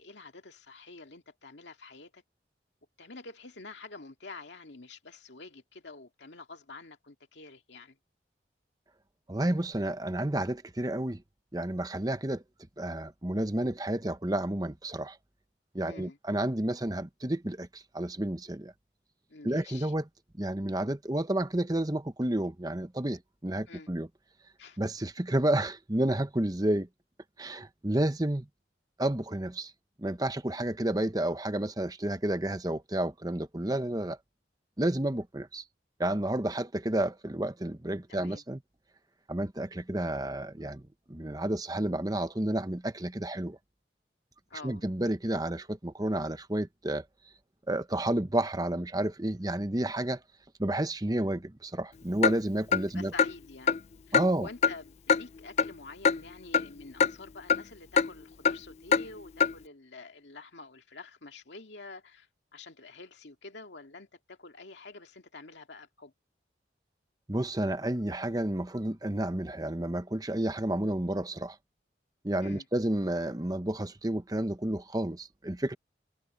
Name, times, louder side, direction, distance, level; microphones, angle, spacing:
voice 1, 0.0-2.2 3.0-8.0 15.9-16.2 19.3-19.9 23.7-23.9 24.6-24.8 38.1-38.4 44.5-44.8 52.9-53.8 54.1-62.3 62.5-66.1 72.4-72.7, left 3 dB, 80° left, 2.1 m, -48 dB
voice 2, 9.3-11.2 11.5-12.4 12.8-15.2 15.7-18.7 19.4-20.1 20.4-24.1 24.8-26.9 27.4-28.5 29.0-29.7 30.0-34.2 34.8-35.6 36.0-38.6 39.3-40.8 41.1-43.6 44.6-47.0 47.7-50.2 50.6-53.1 54.1-54.5 67.3-71.6 72.2-75.7, right 1 dB, 20° right, 1.0 m, -30 dB
Clock, 52.2-52.3 52.7-52.8 53.2-53.3 53.7-53.8 54.1-54.3 54.6-54.7 55.1-55.2 55.6-55.7 56.0-56.2 56.5-56.6 57.0-57.1 57.5-57.6 58.0-58.1 58.4-58.6 58.9-59.0 59.4-59.5, left 6 dB, 35° left, 0.3 m, -23 dB
head